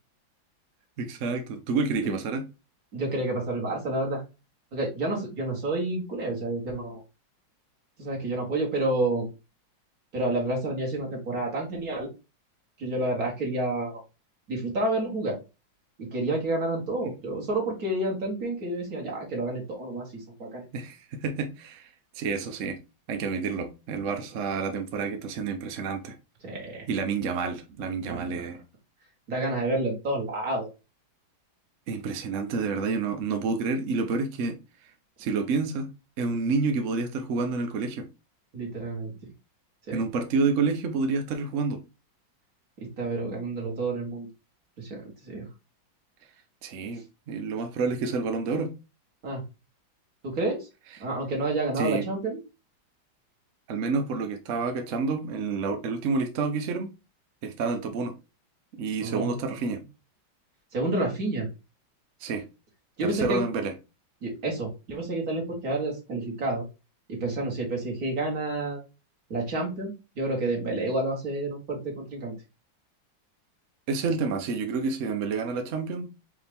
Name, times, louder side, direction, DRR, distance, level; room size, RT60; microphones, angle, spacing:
voice 1, 1.0-2.4 17.0-17.1 20.7-21.9 22.1-22.8 23.1-26.1 26.9-28.6 31.9-34.6 35.2-35.9 36.2-38.0 39.9-41.8 46.6-48.7 51.8-52.0 53.7-56.9 57.4-58.1 58.7-59.8 62.2-62.4 63.0-63.7 73.9-76.1, right 4 dB, 75° right, 6 dB, 0.7 m, -29 dB
voice 2, 2.9-4.2 4.7-7.0 8.0-9.3 10.1-12.1 12.8-14.0 14.5-15.4 16.0-20.1 20.4-20.6 26.4-26.9 28.1-28.3 29.3-30.7 38.5-39.1 39.9-40.0 43.0-44.3 44.8-45.0 45.2-45.4 49.2-49.4 50.2-50.7 51.0-52.4 59.0-59.4 60.7-61.5 63.0-63.4 64.2-66.7 67.1-68.8 69.3-72.3, right 2 dB, 45° right, -2 dB, 2.1 m, -29 dB
5.0 x 2.8 x 3.3 m, 0.28 s
omnidirectional pair, 2.2 m